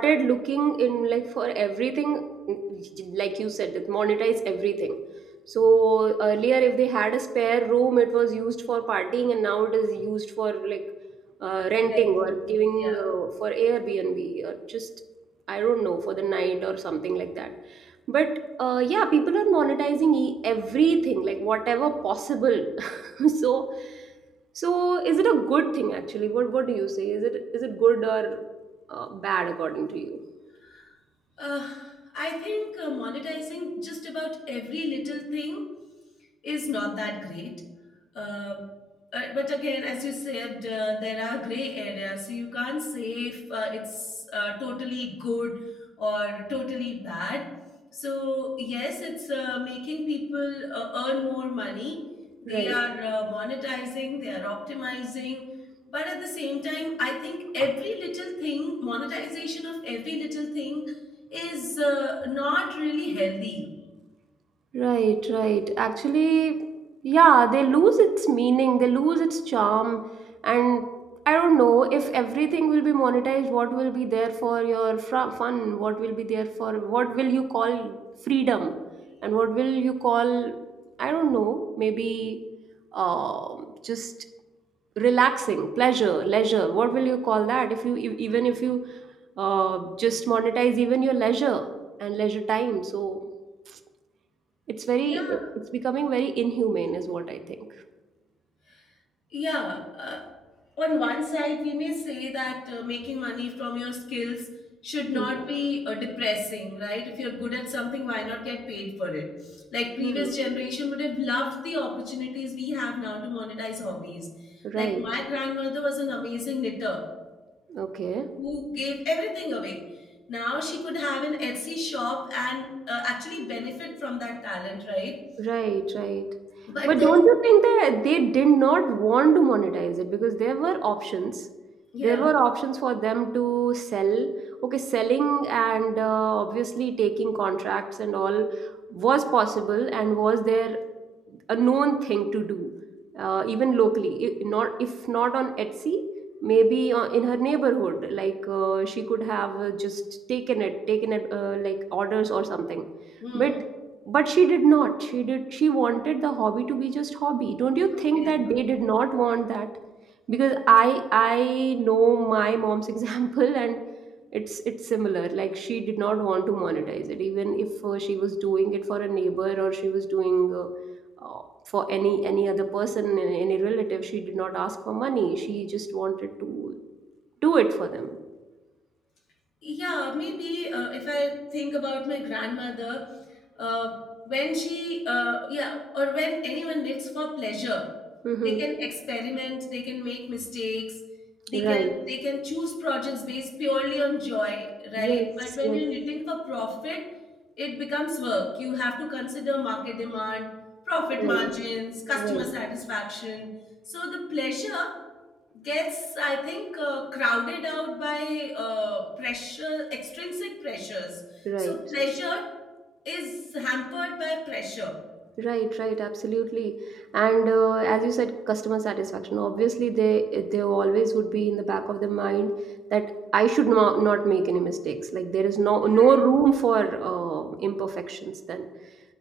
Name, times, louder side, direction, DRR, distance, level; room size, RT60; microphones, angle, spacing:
voice 1, 0.0-2.2 2.5-5.0 5.5-10.8 11.4-14.9 15.5-17.5 18.1-18.3 18.6-24.0 24.5-28.4 28.9-30.2 52.5-52.7 64.7-66.6 67.0-70.0 70.4-70.8 71.3-78.0 78.3-78.7 79.2-80.6 81.0-82.4 82.9-84.1 85.0-88.8 89.4-91.7 92.0-93.2 94.9-95.4 95.7-97.4 105.1-105.3 110.0-110.3 114.6-115.0 117.7-118.3 125.4-126.3 126.9-131.4 132.0-134.3 134.6-140.8 141.5-142.7 143.1-146.0 146.4-150.0 150.3-152.8 153.3-153.5 154.1-159.7 160.3-163.8 164.3-170.7 171.2-171.4 171.7-176.7 177.4-178.2 188.2-188.6 191.5-191.9 195.0-195.3 195.6-195.8 201.2-201.4 202.2-202.4 211.5-211.8 215.4-216.8 217.1-222.5 222.9-228.7, right 6 dB, 65° right, 8 dB, 0.6 m, -24 dB
voice 2, 12.7-13.1 30.6-30.9 31.4-35.6 36.4-37.5 38.1-38.6 39.1-45.6 46.0-47.5 47.9-52.0 52.4-55.4 55.9-60.8 61.3-63.7 95.0-95.5 99.3-100.2 100.8-104.4 104.8-114.3 114.7-117.0 118.4-119.8 120.3-125.1 126.7-127.1 131.9-132.2 153.2-153.6 157.9-158.3 179.6-183.1 183.6-184.0 184.2-187.9 188.4-191.0 191.5-197.0 197.6-200.5 200.9-203.5 203.9-205.0 205.6-212.5 213.0-215.0 225.9-226.1, left 2 dB, 75° left, 1 dB, 1.4 m, -30 dB
11.5 x 4.0 x 2.9 m, 1.2 s
cardioid pair, 90°, 0 cm